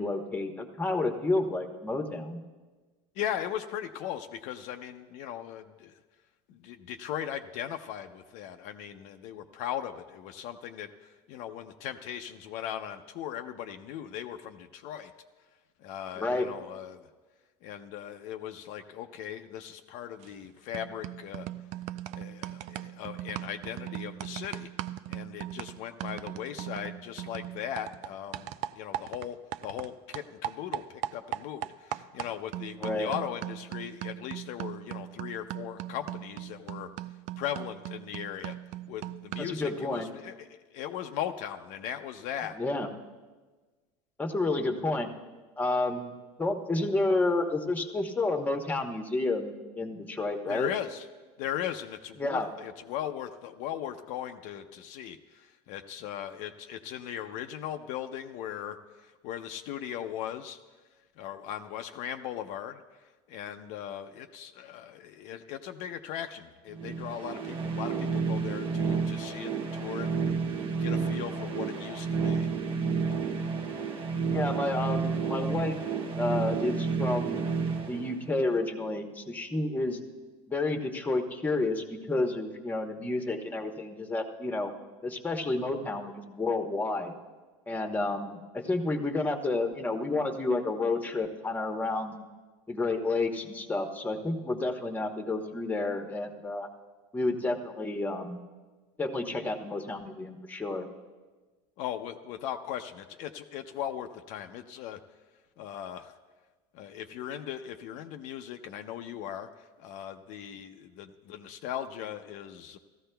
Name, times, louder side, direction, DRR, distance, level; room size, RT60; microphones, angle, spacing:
voice 1, 0.0-2.4 16.2-16.5 32.8-33.1 39.4-40.1 42.6-42.9 44.2-45.1 45.6-46.1 46.4-50.7 52.2-52.5 74.3-75.8 76.2-77.4 77.9-80.0 80.5-84.7 85.0-87.1 87.7-92.2 92.7-96.7 97.1-98.4 99.0-100.8, left 2 dB, 10° left, 5 dB, 1.0 m, -30 dB
voice 2, 3.2-6.0 6.5-15.1 15.8-17.1 17.6-21.5 22.1-24.7 25.1-36.9 37.4-38.6 38.9-42.6 50.5-51.1 51.4-60.6 61.2-62.8 63.3-72.5 101.8-105.0 105.6-106.1 106.7-112.8, left 10 dB, 65° left, 6 dB, 0.5 m, -38 dB
sound 1, 20.2-20.5 20.7-29.9 30.1-39.6, right 13 dB, 60° right, 0.4 m, -39 dB
sound 2, 66.7-78.7, right 5 dB, 40° right, 0.9 m, -31 dB
16.5 x 14.0 x 2.3 m, 1.3 s
supercardioid pair, 120°, 14 cm